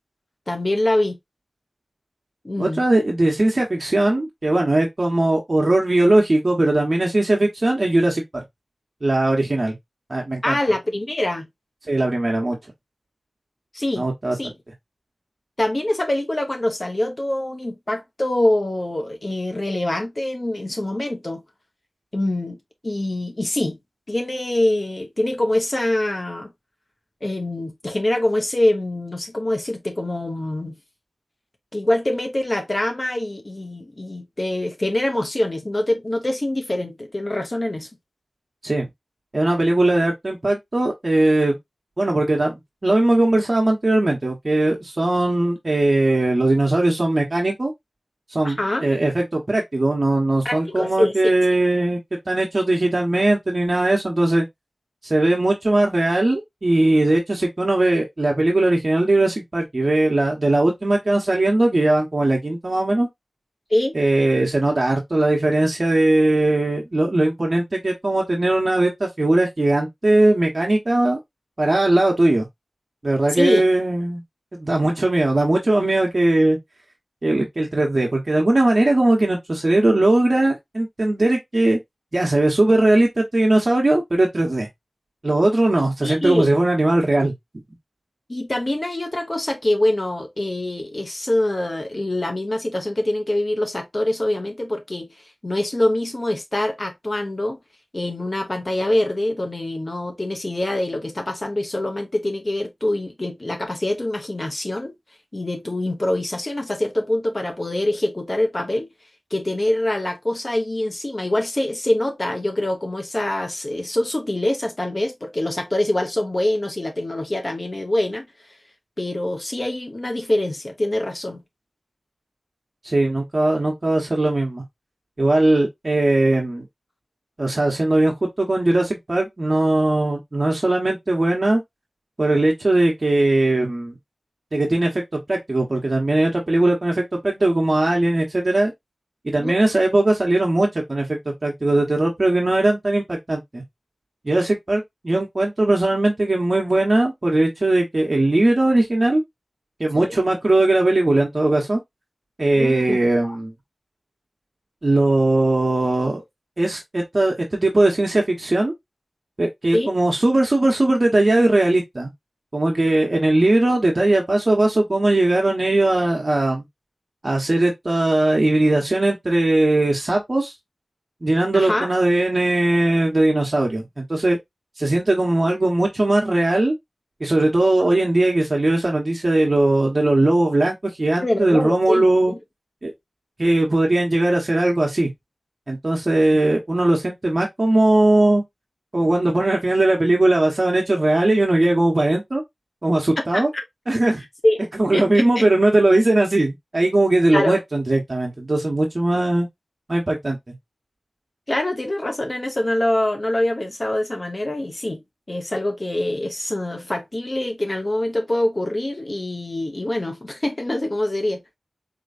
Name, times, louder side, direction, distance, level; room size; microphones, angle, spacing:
voice 1, 0.5-1.2 2.4-2.8 10.4-11.5 13.7-14.0 14.4-14.5 15.6-21.4 22.1-22.6 22.8-23.8 24.1-26.5 27.2-30.8 31.7-37.9 48.4-48.9 50.4-51.1 63.7-64.0 73.4-73.6 86.0-86.5 88.3-95.1 95.4-97.6 97.9-104.9 105.3-108.9 109.3-118.3 119.0-121.4 139.4-139.6 150.0-150.2 152.5-153.0 153.2-153.4 159.7-159.9 171.5-171.9 181.2-182.0 193.2-193.6 194.4-194.7 194.9-195.5 197.3-197.6 201.5-211.4, left 1 dB, 45° left, 1.2 m, -24 dB
voice 2, 2.6-8.2 9.0-9.8 10.1-10.6 11.9-12.6 14.0-14.4 38.6-38.9 39.3-41.6 42.0-47.7 48.3-52.0 52.3-54.5 55.0-63.1 63.9-71.2 71.6-72.5 73.0-74.2 74.5-76.6 77.2-81.8 82.1-84.7 85.2-87.3 122.8-124.6 125.2-126.6 127.4-131.6 132.2-133.9 134.5-138.7 139.2-143.6 144.2-149.2 149.8-151.8 152.4-153.5 154.8-156.2 156.6-158.7 159.4-162.1 162.5-166.6 167.2-170.5 171.2-174.4 174.8-176.7 177.2-182.3 182.8-182.9 183.4-185.1 185.7-188.4 188.9-192.4 192.8-193.5 193.9-194.2 194.8-199.5 199.9-200.5, right 2 dB, 55° right, 1.1 m, -19 dB
4.2 x 3.0 x 2.5 m
wide cardioid pair, 60°, 0 cm